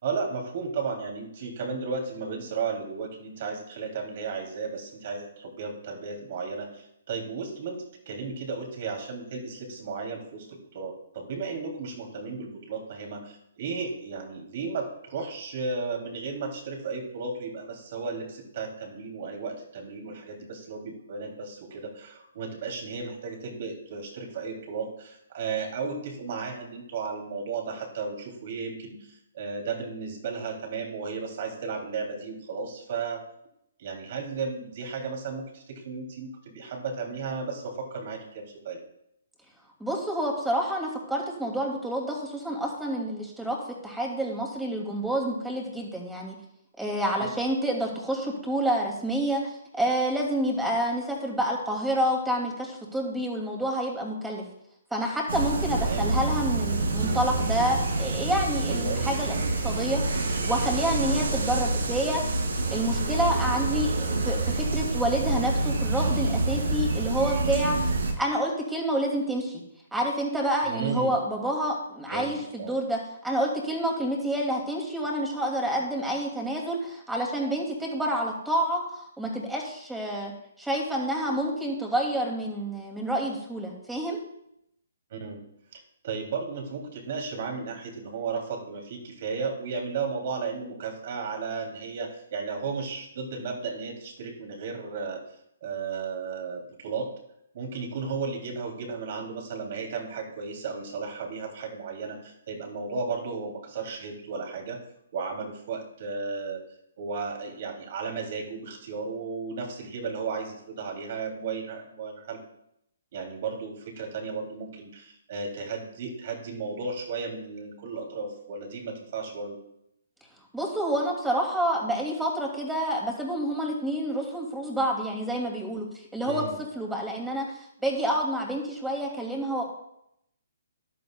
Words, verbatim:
آه لأ، مفهوم طبعًا، يعني أنتِ كمان دلوقتي ما بين الصراع اللي جواكِ إن أنتِ عايزة تخلّيها تعمل اللي هي عايزاه، بس أنتِ عايزة تربّيها بتربية معيّنة. طيب وسط ما أنتِ بتتكلّمي كده قُلتِ هي عشان بتلبس لبس معيّن في وسط البطولات، طب بما إنكم مش مهتمين بالبطولات فاهمة، إيه يعني ليه ما تروحش آه، من غير ما تشترك في أي بطولات ويبقى بس هو اللبس بتاع التمرين وأي وقت التمرين والحاجات دي بس اللي هو بيبقى بنات بس وكده، وما تبقاش إن هي محتاجة تلب تشترك في أي بطولات، آآ أو اتفقوا معاها إن أنتم على الموضوع ده حتى وشوفوا هي يمكن آآ ده بالنسبة لها تمام وهي بس عايزة تلعب اللعبة دي وخلاص، ف يعني هل دي حاجة مثلًا ممكن تفتكري إن أنتِ ممكن تبقي حابة تعمليها؟ أنا بس بافكّر معاكِ كده بصوت عالي. بُص، هو بصراحة أنا فكّرت في موضوع البطولات ده، خصوصًا أصلًا إن الاشتراك في الاتحاد المصري للجمباز مُكلِّف جدًا يعني، آآ إمم، علشان تقدر تخُش بطولة رسمية، آآ لازم يبقى نسافر بقى القاهرة وتعمل كشف طبّي والموضوع هيبقى مُكلِّف، فأنا حتى ممكن تمام، أدخّلها لها من المنطلق ده، آآ يعني الحاجة الاقتصادية، وأخلّيها إن هي تتدرّب، بس هي المشكلة عندي في في فكرة والدها نَفْسه في الرفض الأساسي اللي هو بتاع أنا قُلت كلمة ولازم تمشي. عارف أنت بقى، يعني إمم، هو باباها عايش فهمتِك في آه، الدور ده، أنا قُلت كلمة وكلمتي هي اللي هتمشي، وأنا مش هاقدر أقدّم أي تنازل علشان بنتي تكبر على الطاعة، وما تبقاش آه، شايفة إنها ممكن تغيّر من من رأيي بسهولة، فاهم؟ إمم. طيب برضه ما أنتِ ممكن تتناقشي معاه من ناحية إن هو رفض بما فيه الكفاية، ويعمل لها الموضوع على إنه مكافأة على إن هي يعني لو هو مش ضد المبدأ إن هي تشترك من غير آآ بطولات، ممكن يكون هو اللي يجيبها ويجيبها من عنده مثلًا لمّا هي تعمل حاجة كويسة أو يصالحها بيها في حاجة معيّنة، فيبقى الموضوع برضه هو ما كسرش هيبته ولا حاجة، وعمله في وقت آه، هو يعني على مزاجه باختياره، ونفس الهبة اللي هو عايز يفرضها عليها موينها مويرها لها. يعني برضه فكرة تانية برضه ممكن آآ تهدّي تهدّي الموضوع شوية من كل الأطراف والّا دي ما تنفعش برضه؟ بُص، هو أنا بصراحة بقى لي فترة كده باسيبهم هُم الاتنين روسهم في روس بعض، يعني زي ما بيقولوا، اللي هو إمم، اتصفلوا بقى، لإن أنا باجي أقعد مع بنتي شوية أكلمها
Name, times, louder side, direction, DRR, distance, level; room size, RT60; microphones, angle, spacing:
voice 1, 0.0-33.2 33.8-38.8 47.2-47.3 55.8-56.2 58.7-59.1 70.6-71.2 72.1-72.8 85.1-85.4 85.7-95.2 95.6-97.1 97.5-104.8 105.1-106.6 107.0-112.4 113.1-119.6 126.2-126.6, right 4 dB, 50° right, 1 dB, 3.1 m, -34 dB
voice 2, 39.8-46.3 46.8-54.4 54.9-59.3 59.6-62.2 62.5-67.9 68.2-69.6 69.9-78.8 79.2-80.3 80.6-84.2 120.5-126.4 126.7-129.6, right 1 dB, 5° right, -1 dB, 2.7 m, -28 dB
sound 1, 55.3-68.1, right 2 dB, 80° right, 2.7 m, -27 dB
14.0 x 11.0 x 2.4 m, 0.77 s
hypercardioid pair, 140°, 0 cm